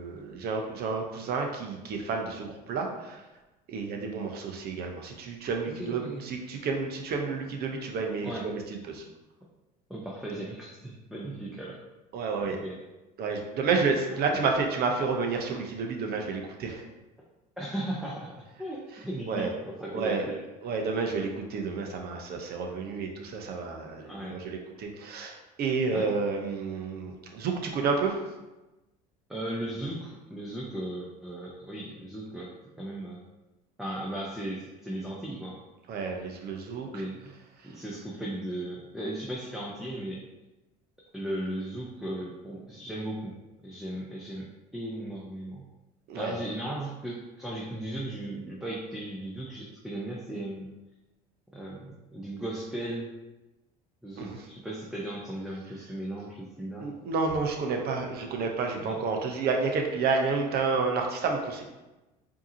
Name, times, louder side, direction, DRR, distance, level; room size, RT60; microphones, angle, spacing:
voice 1, 0.0-3.2 3.7-9.0 12.1-12.6 13.2-16.8 19.3-19.5 19.9-20.3 20.6-28.3 35.9-37.0 37.6-37.8 46.1-46.3 54.2-54.4 56.8-61.6, right 4 dB, 50° right, 3 dB, 0.8 m, -30 dB
voice 2, 5.7-6.2 8.2-8.5 9.9-11.8 12.4-12.8 14.1-14.4 17.6-18.3 18.6-20.4 24.1-24.4 25.9-26.1 29.3-33.2 33.8-35.6 36.9-37.3 37.6-40.2 41.1-43.3 43.6-45.6 46.2-50.7 51.5-53.1 54.0-56.9 58.8-59.0, right 1 dB, ahead, -4 dB, 0.6 m, -36 dB
4.6 x 2.8 x 2.7 m, 1.1 s
supercardioid pair, 85°, 20 cm